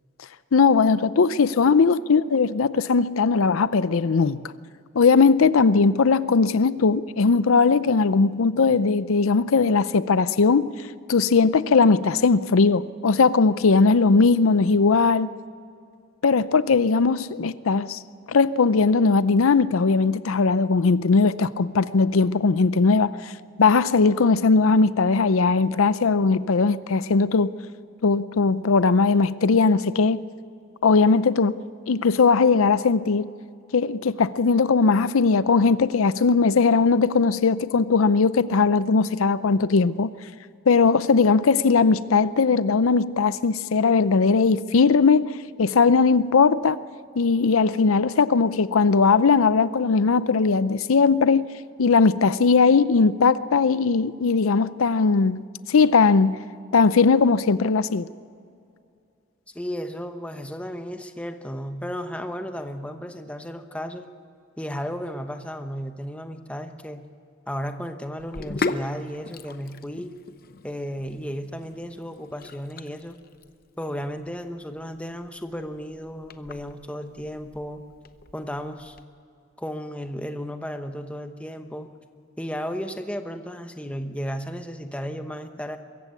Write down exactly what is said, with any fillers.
No, bueno, tú, tú, si son amigos tuyos de verdad, tú esa amistad no la vas a perder nunca. Obviamente también por las condiciones, tú, es muy probable que en algún punto de, de- de, digamos que de la separación, tú sientas que la amistad se enfrió. O sea, como que ya no es lo mismo, no es igual, pero es porque, digamos, estás respondiendo a nuevas dinámicas. Obviamente estás hablando con gente nueva, estás compartiendo tiempo con gente nueva. Vas a salir con esas nuevas amistades allá en Francia o en el país donde estés haciendo tu, tu, tu programa de maestría, no sé qué. Obviamente tú incluso vas a llegar a sentir que, que estás teniendo como más afinidad con gente que hace unos meses eran unos desconocidos que con tus amigos que estás hablando no sé cada cuánto tiempo. Pero, o sea, digamos que si la amistad es de verdad una amistad sincera, verdadera y firme, esa vaina no importa. Y, y al final, o sea, como que cuando hablan, hablan con la misma naturalidad de siempre y la amistad sigue ahí intacta y, y, y digamos tan, sí, tan, tan firme como siempre lo ha sido. Sí, eso, pues eso también es cierto, ¿no? Pero, ajá, bueno, también pueden presentarse los casos y es algo que me ha pasado, ¿no? Yo he tenido amistades que ahora con el tema de la universidad y eso, que me fui eh, y ellos también tienen sus ocupaciones y eso, pues obviamente nosotros antes éramos súper unidos, nos veíamos todo el tiempo, contábamos con el, el uno para el otro todo el tiempo y ya hoy yo sé que de pronto así, lo llegas a necesitar, ellos van a estar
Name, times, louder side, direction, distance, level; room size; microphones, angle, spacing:
voice 1, 0.5-4.4 4.9-10.7 11.1-15.3 16.2-18.0 18.3-23.3 23.6-27.5 28.0-30.2 30.8-31.6 31.9-33.3 33.7-40.1 40.7-45.3 45.6-46.8 47.2-51.5 51.8-56.4 56.7-58.1, left 4 dB, 85° left, 0.6 m, -19 dB
voice 2, 59.5-64.1 64.6-67.1 67.5-70.2 70.6-73.2 73.8-77.8 78.3-79.0 79.6-81.9 82.4-85.8, equal, 5° left, 0.9 m, -34 dB
Sink (filling or washing), 68.2-79.0, left 3 dB, 45° left, 0.7 m, -38 dB
23.0 x 15.0 x 8.2 m
head